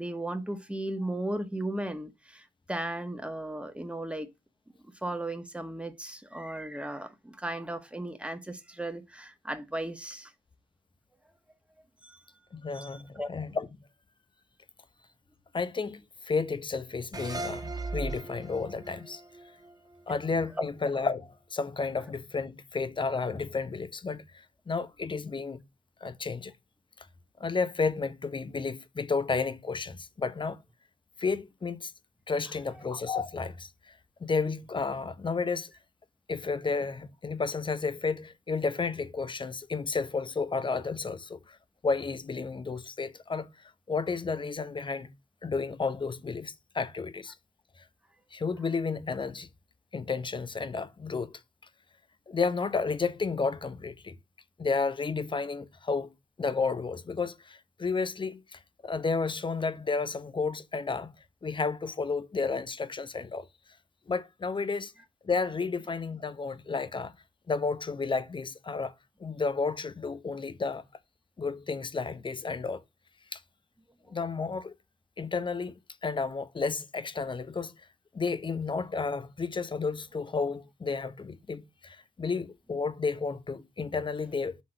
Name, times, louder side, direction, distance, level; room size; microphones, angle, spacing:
voice 1, 0.0-4.3 4.8-10.3 12.0-12.2 12.7-13.3 20.6-20.7, right 1 dB, 5° right, 1.5 m, -36 dB
voice 2, 12.5-13.7 15.5-19.2 20.1-25.6 26.0-26.5 27.0-27.1 27.4-30.6 31.2-31.9 32.3-33.9 34.2-35.7 36.3-41.6 41.8-43.5 43.9-45.1 45.4-47.4 48.3-49.5 49.9-51.3 52.3-54.2 54.6-61.1 61.4-63.5 64.1-64.9 65.2-67.1 67.5-68.9 69.2-70.8 71.4-72.8 73.3-73.4 74.1-74.7 75.2-77.9 78.1-84.6, left 4 dB, 30° left, 0.8 m, -32 dB
sound 1, 17.1-20.4, right 3 dB, 25° right, 1.6 m, -38 dB
6.2 x 3.7 x 4.9 m
hypercardioid pair, 40°, 16 cm